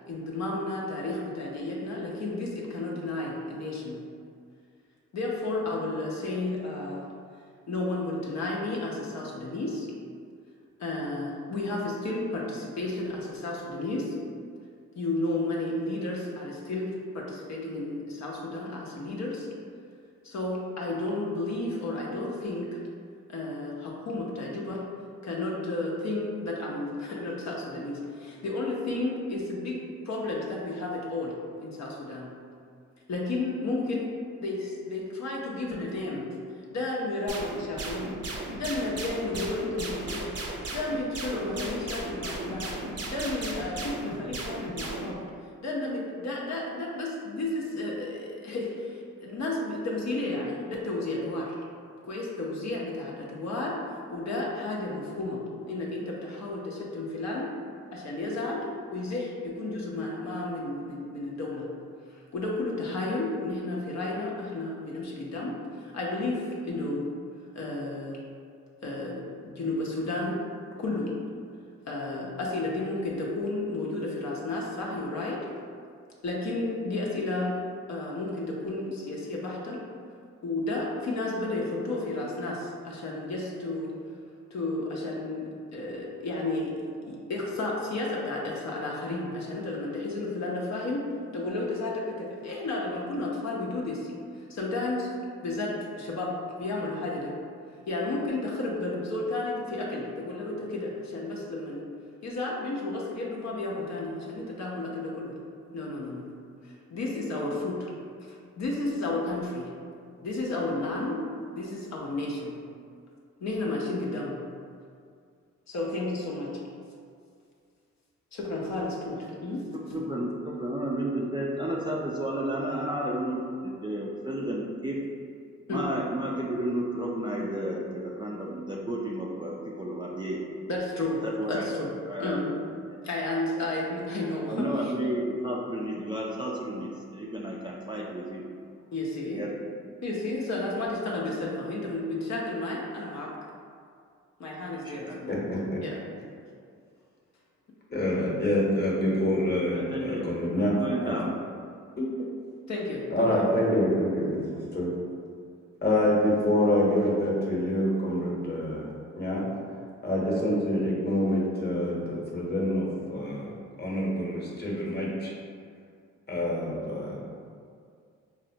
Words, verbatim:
انضمامنا تاريخ بتاع جيتنا لكن this it cannot deny a nation. Therefore I will uh, say uh, no one will deny me as a South Sudanese. Uh, we have still participation as a South Sudanese. You know many leaders are still participating in South Sudan as leaders. So I don't believe or I don't think uh, Hakuma bta Juba cannot uh, think that I'm not South Sudanese. The only thing is the big problems that we have at all in South Sudan. لكن ممكن they, they try to give the name. ده الميراث الشعبي. ده الميراث الشعبي. ده الميراث ده ده ده بس this is الناس تمثيلية يعني ده توزيع أدوار كويس توزيع بتاع الأدوار وده حاجة مفهومة إنك أنت بتحاول تشتم فلان عشان يزعل ويزح يكون جزء ما من من الدولة وده كله تحايل ونحن في رأينا إحنا بنمشي قدام. I believe إنه جنوب السودان كله أسئلة دي ممكن تكون موجودة في رأس ناس صح you're right لكن دي أسئلة ممكن تكون سياسية بحتة وده في ناس بدأ يفرطوا في رأس ناس عشان just to to عشان يعني إقصاء سياسة بتاعت إقصاء الآخرين عشان أنت لما تحس إنه فلان ده فاهم تقول له تساعدك كده. إحنا لما كنا أطفال we do this sometimes بالذات الشباب بيعملوا حاجة ده يعني ممكن تخرب قلب زول تاني في أكل تقول له أنت كده عشان بس لما يزعل بيمشي غصب يده ما بيعمل تاني عشان أنت تعمل أكل ده كله. No no no. This is our food. This is our country. This is our land. This is our nation. نحن ماشيين قدام. So thank you so much. شكرا خالص. شكرا شكرا أنا بنت البيت أنا سألت السؤال اللي أنا أنا أعرف إنه president كيف ما ما كبر إنه recognize the random the voting of people of R J. That's true. That That's true. I, mm. I and I I know. No, I mean South Sudanese. You are South Sudanese. Even I can fight with you. You see. Yeah. You see. So that's why you start with yourself. أنت بتشاكل معي أنا معك. My hand is here. Yeah. Just before uh, Thank you. Uh, thank you, thank you, sister. Uh, before I give that to you, Comrade uh, Nyan, I just want to acknowledge uh, the presence of uh, Honorable Stephen Knight, uh,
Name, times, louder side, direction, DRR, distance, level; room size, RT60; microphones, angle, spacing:
voice 1, 0.1-4.0 5.1-7.1 7.7-9.9 10.8-14.2 15.0-19.5 20.2-22.8 23.3-24.8 25.2-31.3 31.6-32.3 33.1-36.3 36.7-38.1 38.5-40.3 40.7-42.7 43.1-45.2 45.6-51.6 52.0-55.4 55.7-57.5 57.9-58.6 58.9-61.7 62.1-67.1 67.5-68.2 68.8-70.4 70.8-71.1 71.9-75.4 76.2-77.6 77.9-79.8 80.4-83.9 84.5-86.7 87.1-91.1 91.3-94.1 94.4-95.1 95.4-97.3 97.9-101.8 102.2-105.3 105.7-106.3 106.6-107.9 108.2-109.7 110.2-111.2 111.5-112.5 113.4-114.4 115.7-116.5 118.3-120.0 125.7-125.9 130.7-131.2 131.5-131.9 132.2-132.5 133.0-134.9 138.9-139.4 140.0-143.3 144.4-145.5 145.8-146.1 152.7-153.3, left 2 dB, 60° left, -3 dB, 0.7 m, -32 dB
sound 1, 37.3-45.1, right 2 dB, 50° right, 0.7 m, -36 dB
voice 2, 119.9-125.0 125.7-130.4 131.2-131.7 132.1-132.6 132.9-133.0 133.6-133.7 134.5-138.4 139.3-139.6 144.7-145.2 149.7-150.3 150.6-151.3, right 1 dB, 15° right, -4 dB, 0.4 m, -32 dB
voice 3, 145.3-145.8 147.9-151.2 152.0-152.1 153.1-154.9 155.8-158.9 159.2-159.5 160.0-163.5 163.8-165.3 166.3-167.2, left 1 dB, 30° left, -4 dB, 1.0 m, -26 dB
4.0 x 2.1 x 2.7 m, 2.2 s
supercardioid pair, 45°, 32 cm